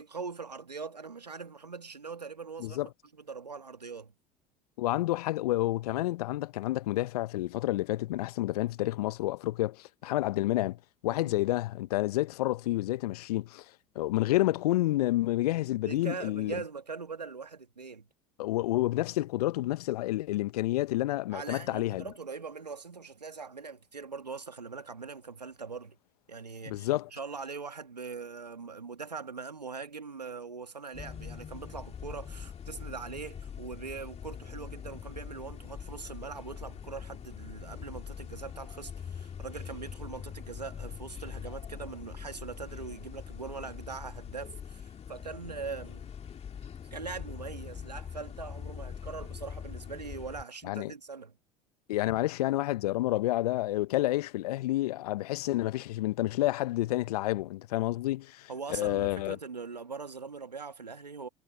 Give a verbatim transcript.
قوي في العرضيات. انا مش عارف محمد الشناوي تقريبا وهو صغير ما بالظبط. كانوش بيدربوه على العرضيات. وعنده حاجه و- وكمان انت عندك كان عندك مدافع في الفتره اللي فاتت من احسن مدافعين في تاريخ مصر وافريقيا، محمد عبد المنعم. واحد زي ده انت ازاي تفرط فيه وازاي تمشيه من غير ما تكون مجهز البديل مجا- ال- مجهز مكانه بدل الواحد اتنين. و- وبنفس القدرات وبنفس الع- ال- الامكانيات اللي انا على اعتمدت الاقل عليها. قدراته قريبه منه، اصل انت مش هتلاقي زي عبد المنعم كتير برضه اصلا. خلي بالك عبد المنعم كان فلته برضه يعني، ما شاء بالظبط. الله عليه. واحد ب- مدافع بمقام مهاجم آه، وصانع لعب يعني. كان بيطلع بالكوره وتسند عليه، وبي- وكورته حلوه جدا، وكان بيعمل وان تو هات في نص الملعب ويطلع بالكوره لحد ال- قبل منطقه الجزاء بتاع الخصم. الراجل كان بيدخل منطقه الجزاء في وسط الهجمات كده من حيث لا تدري، ويجيب لك الجون ولا اجدعها هداف. فكان آه، كان لاعب مميز، لاعب فلته عمره ما هيتكرر بصراحه بالنسبه لي ولا عشرين يعني تلاتين سنه. يعني معلش، يعني واحد زي رامي ربيعه ده كان عيش في الاهلي، بحس ان ما فيش، انت مش لاقي حد تاني تلعبه، انت فاهم قصدي؟ هو اصلا آه. فكره ان اللي برز رامي ربيعه في الاهلي هو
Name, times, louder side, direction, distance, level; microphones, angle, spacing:
voice 1, 0.0-2.9 3.2-4.1 11.1-11.3 15.8-18.1 21.3-26.0 26.3-46.1 46.9-51.3 58.5-61.3, right 5 dB, 90° right, 2.1 m, -41 dB
voice 2, 4.8-13.6 13.9-16.5 18.4-22.1 26.7-27.1 50.6-50.9 51.9-59.4, left 16 dB, 70° left, 1.2 m, -29 dB
sound 1, 30.9-50.4, left 7 dB, 30° left, 2.2 m, -43 dB
figure-of-eight pair, 70°, 20 cm